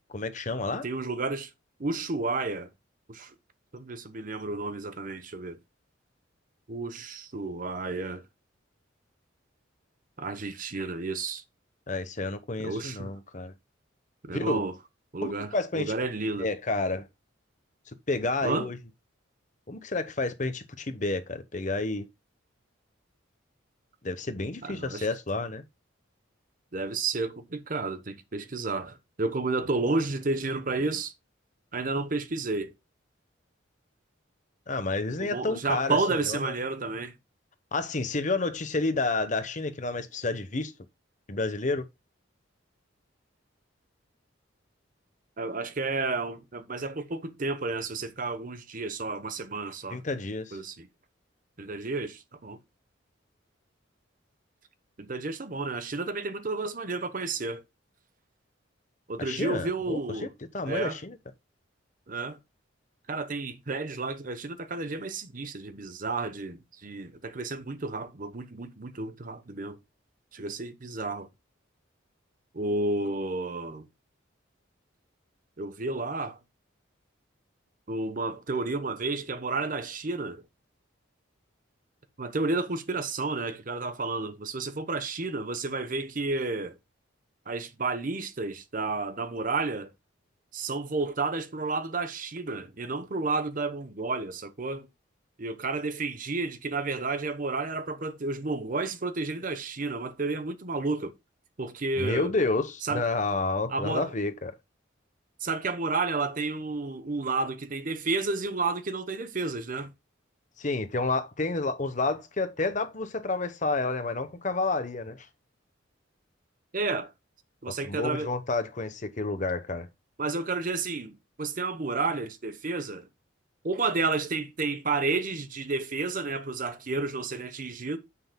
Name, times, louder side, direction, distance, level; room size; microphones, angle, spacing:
voice 1, 0.1-0.9 11.9-13.5 14.3-14.6 15.2-15.9 16.4-17.1 18.1-18.8 19.7-22.1 24.0-25.6 34.7-36.0 36.3-36.5 37.7-40.7 41.3-41.9 49.9-50.6 59.2-60.3 60.5-61.2 102.0-104.5 110.6-115.3 117.7-119.9, left 3 dB, 40° left, 1.0 m, -30 dB
voice 2, 0.8-1.5 1.8-2.7 3.1-3.3 3.7-5.6 6.7-8.2 10.2-11.4 12.6-13.1 14.2-14.7 15.1-16.5 18.4-18.7 24.6-25.1 26.7-31.1 31.7-32.7 35.2-37.2 45.4-50.0 50.5-50.9 51.6-52.6 55.0-57.6 59.1-60.3 60.7-61.0 62.1-62.4 63.1-69.8 70.3-71.3 72.5-73.9 75.6-76.4 77.9-80.4 82.2-86.7 87.5-89.9 90.5-94.9 95.4-101.1 101.6-102.3 102.8-103.1 103.7-104.1 105.4-109.9 116.7-117.1 117.6-118.3 120.2-123.1 123.6-128.0, right 3 dB, 45° right, 1.0 m, -31 dB
9.5 x 7.8 x 2.2 m
head